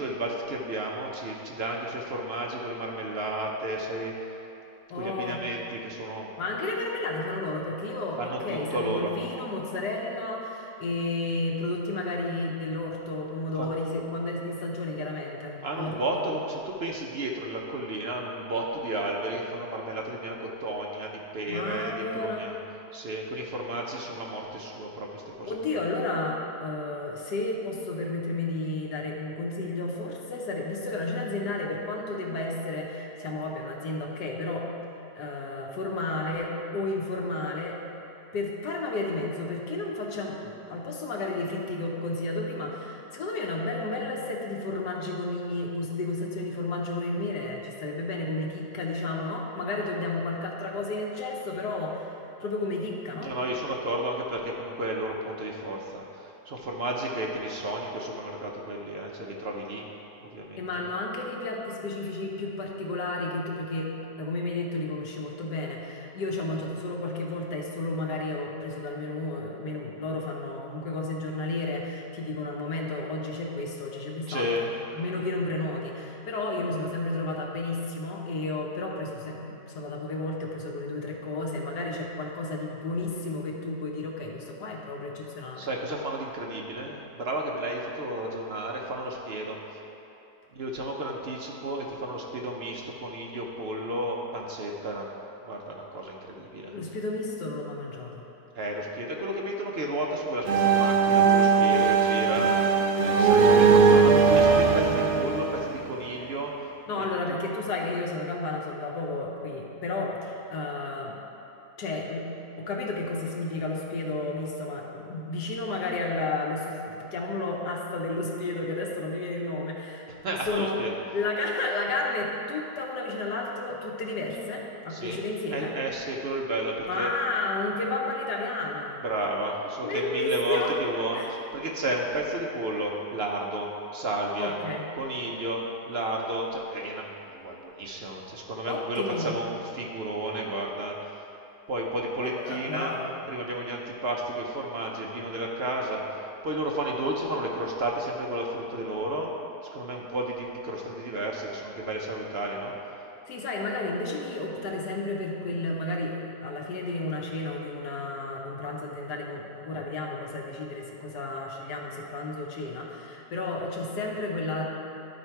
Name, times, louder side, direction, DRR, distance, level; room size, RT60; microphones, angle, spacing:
voice 1, 0.0-4.3 4.9-6.3 8.2-9.1 13.6-13.7 15.6-22.5 22.9-25.8 53.2-59.9 60.2-60.9 74.3-74.7 85.6-89.6 90.6-95.1 95.4-96.7 98.5-102.5 103.0-106.5 106.9-107.1 120.2-120.9 124.9-125.2 125.5-127.1 129.0-131.2 131.5-134.5 135.0-141.0 141.7-142.9 143.3-149.3 149.7-152.7, right 1 dB, 55° right, -1 dB, 0.7 m, -32 dB
voice 2, 4.9-5.4 6.4-16.2 21.5-22.5 25.5-34.7 35.1-37.8 38.3-52.1 52.4-53.3 60.6-74.7 74.9-85.7 96.7-98.2 106.9-111.2 111.8-112.3 112.6-120.0 120.4-120.8 121.1-125.8 126.8-129.0 129.8-130.8 131.1-131.3 134.4-134.9 138.6-139.3 142.2-143.1 153.3-164.6, left 2 dB, 85° left, -1 dB, 1.5 m, -32 dB
sound 1, 100.5-106.2, right 5 dB, 80° right, 1.4 m, -20 dB
11.5 x 4.3 x 4.6 m, 2.9 s
omnidirectional pair, 1.7 m